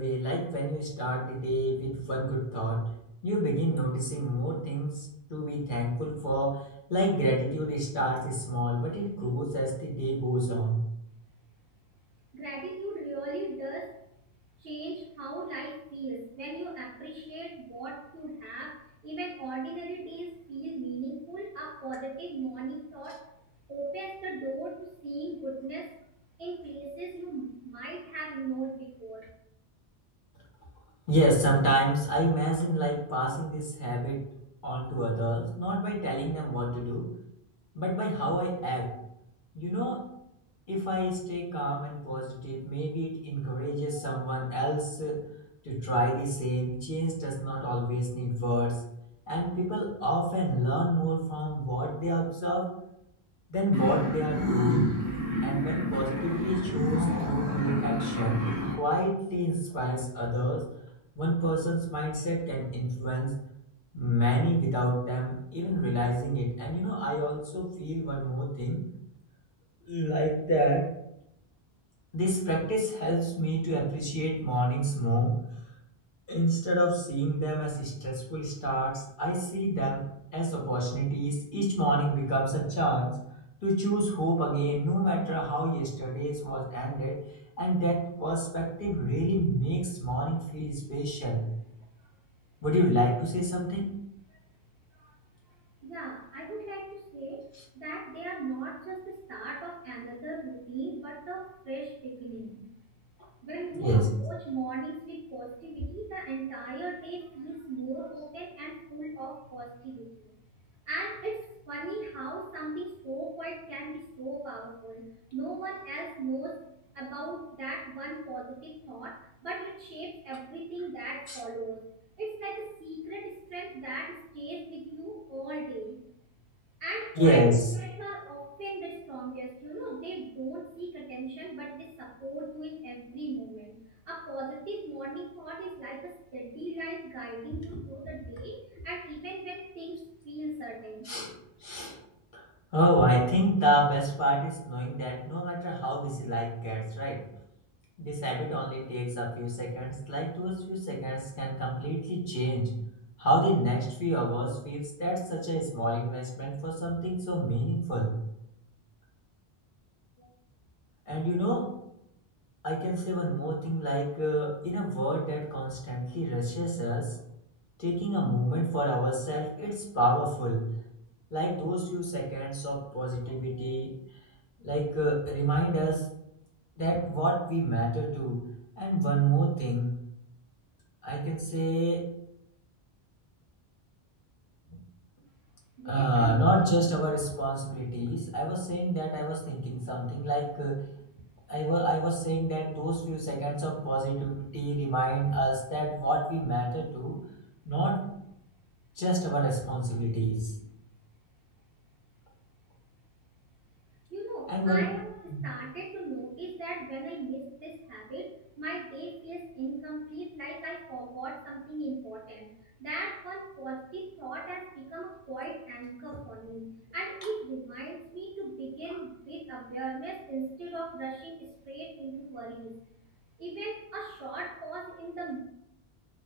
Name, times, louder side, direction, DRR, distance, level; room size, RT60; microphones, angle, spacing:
voice 1, 0.0-2.8 3.2-10.8 31.1-34.3 34.6-37.1 37.7-38.9 39.5-40.0 40.7-45.2 45.6-48.8 49.3-52.7 53.5-54.9 55.4-60.6 61.2-63.3 63.9-68.8 69.8-70.9 72.1-75.3 76.3-80.0 80.3-83.1 83.6-87.2 87.6-91.4 92.6-93.9 103.8-104.1 121.3-121.4 127.2-127.6 141.0-141.3 141.6-142.0 142.3-142.5 142.7-147.2 148.0-152.7 153.2-158.2 161.1-161.7 162.6-167.2 167.8-170.6 171.3-173.9 174.6-176.1 176.8-178.4 178.8-180.0 181.0-182.0 184.7-184.8 185.9-190.9 191.5-197.2 197.6-198.0 199.0-200.5 204.5-204.8 205.3-205.4 218.9-219.0, right 1 dB, 55° left, -2 dB, 1.0 m, -28 dB
voice 2, 12.3-14.0 14.6-23.3 23.7-26.0 26.4-29.3 92.0-92.1 94.3-94.4 94.9-95.2 95.5-102.6 103.4-110.4 110.9-116.7 116.9-121.8 122.2-126.0 126.8-133.8 134.1-141.1 141.7-141.8 185.8-186.7 204.1-222.8 223.4-225.4, right 2 dB, 70° right, -5 dB, 0.8 m, -38 dB
sound 1, 53.7-58.8, left 1 dB, 25° right, 0.5 m, -29 dB
2.4 x 2.1 x 3.3 m, 0.76 s
omnidirectional pair, 1.1 m